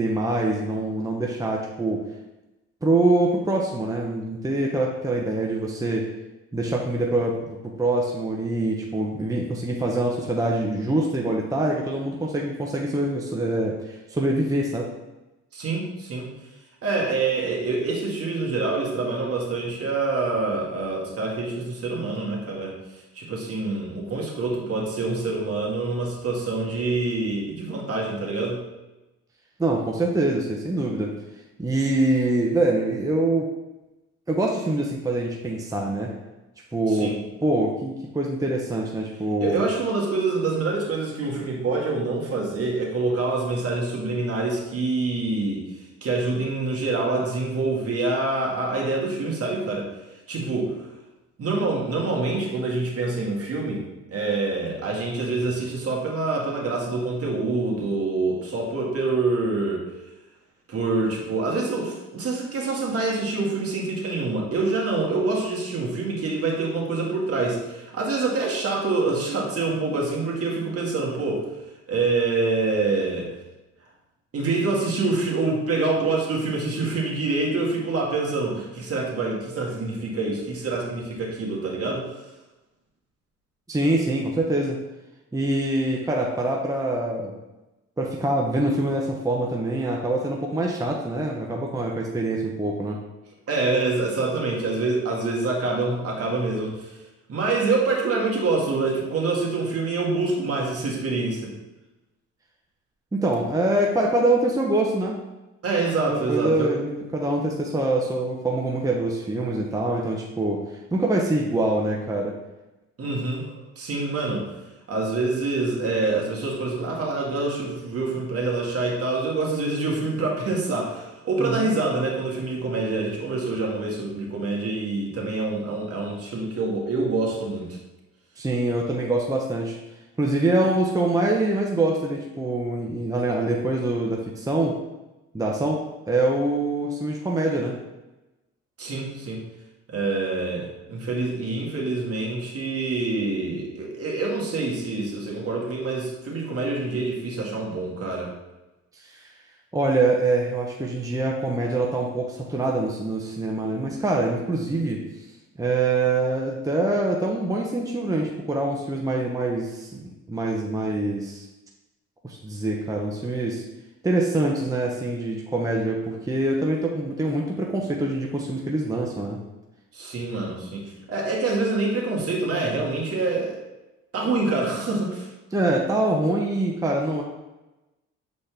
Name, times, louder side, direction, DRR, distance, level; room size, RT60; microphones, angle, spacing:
voice 1, 0.0-2.0 2.8-6.1 6.5-14.9 29.6-31.1 31.6-33.5 34.3-36.1 36.7-37.1 37.4-39.6 83.7-84.8 85.3-87.3 88.0-93.0 103.1-105.2 106.1-110.6 110.9-112.3 121.4-121.7 128.4-129.8 130.2-134.8 135.3-135.8 136.1-137.7 149.0-149.3 149.7-155.0 155.6-161.5 162.2-163.6 164.0-169.4 175.5-177.2, right 2 dB, 10° right, -1 dB, 0.8 m, -24 dB
voice 2, 15.5-16.3 16.8-28.6 36.9-37.2 39.4-49.9 50.3-50.8 51.4-59.9 60.7-71.5 71.9-73.3 74.3-82.2 93.5-97.0 97.3-101.5 105.6-106.7 113.0-114.5 114.9-127.8 138.8-139.4 139.9-148.3 169.9-173.6 174.1-175.3, right 3 dB, 50° right, -2 dB, 1.8 m, -26 dB
7.3 x 4.1 x 3.4 m, 1.0 s
cardioid pair, 90°, 30 cm